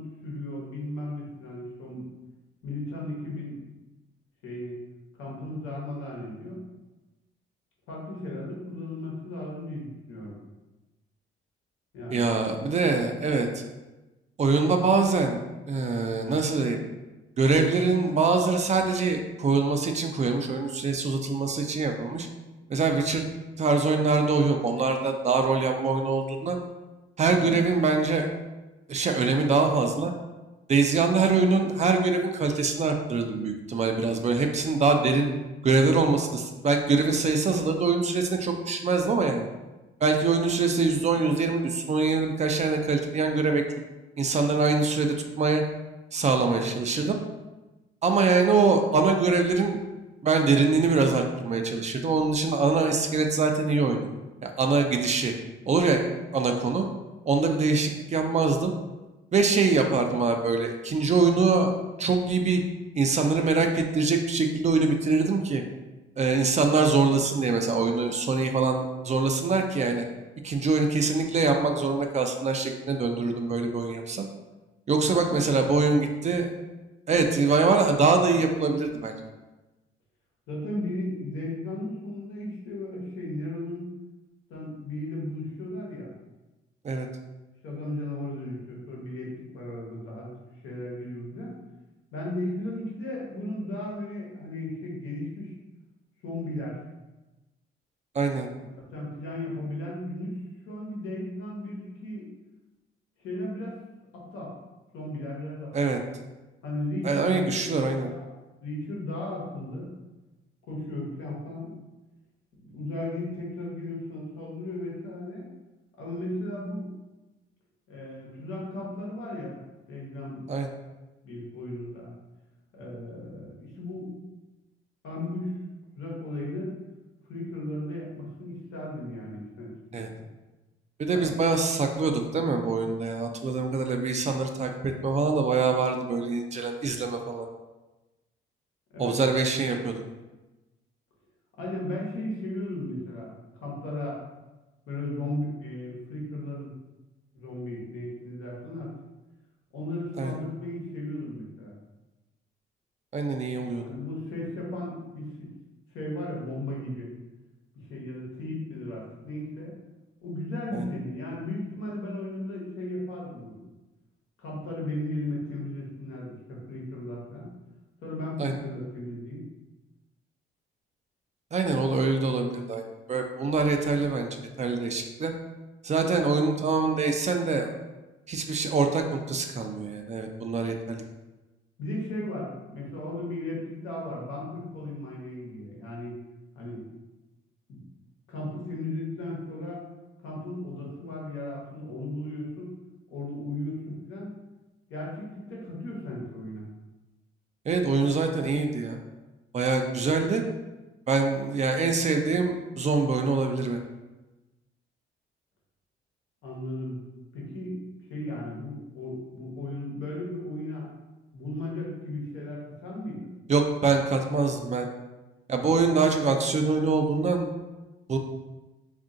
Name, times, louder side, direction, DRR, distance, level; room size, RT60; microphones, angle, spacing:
voice 1, 0.0-2.1 2.6-3.6 4.4-4.8 5.2-6.6 7.9-10.4 11.9-12.2 27.3-27.6 74.9-75.4 80.5-83.9 84.5-86.1 87.6-90.3 90.6-91.6 92.1-95.5 96.2-96.8 98.7-102.3 103.2-103.8 104.1-104.5 104.9-105.9 106.6-107.7 108.1-108.3 108.6-109.9 110.6-111.7 112.6-115.5 116.0-116.9 117.9-119.6 119.9-120.4 121.2-122.1 122.7-124.1 125.0-125.6 125.9-126.8 127.3-130.1 131.1-131.4 138.9-139.2 141.6-143.3 143.6-144.2 144.9-146.7 147.3-148.9 149.7-151.7 153.8-155.5 155.9-157.1 157.9-159.7 160.2-163.6 164.4-167.5 168.0-169.4 171.8-171.9 181.8-186.2 186.5-186.9 187.7-187.8 188.3-189.8 190.2-192.7 193.1-194.3 194.9-196.7 206.4-207.0 207.3-207.8 208.1-210.9 211.3-213.3, left 1 dB, 85° left, -3 dB, 1.0 m, -35 dB
voice 2, 12.1-13.6 14.4-15.4 15.7-16.8 17.4-22.3 22.7-23.2 23.6-26.6 27.2-28.3 28.9-30.1 30.7-35.3 35.6-39.5 40.0-43.6 44.2-45.6 46.1-47.2 48.0-49.8 50.2-54.1 54.4-55.3 55.7-56.0 56.3-56.9 57.3-58.7 59.3-61.7 62.0-62.6 62.9-65.6 66.2-70.1 70.4-74.3 74.9-76.5 77.1-79.1 86.8-87.1 98.1-98.5 105.7-106.0 107.0-108.1 120.5-120.7 129.9-130.1 131.0-137.5 139.0-140.0 150.2-150.4 153.1-153.8 160.7-160.8 168.4-168.6 171.5-172.8 173.1-175.3 175.8-177.7 178.3-181.0 197.7-199.0 199.5-200.4 201.1-203.8 213.5-214.9 215.5-217.5 218.1-218.2, right 4 dB, 35° right, 5 dB, 0.4 m, -24 dB
2.7 x 2.5 x 3.7 m, 1.1 s
cardioid pair, 90°, 20 cm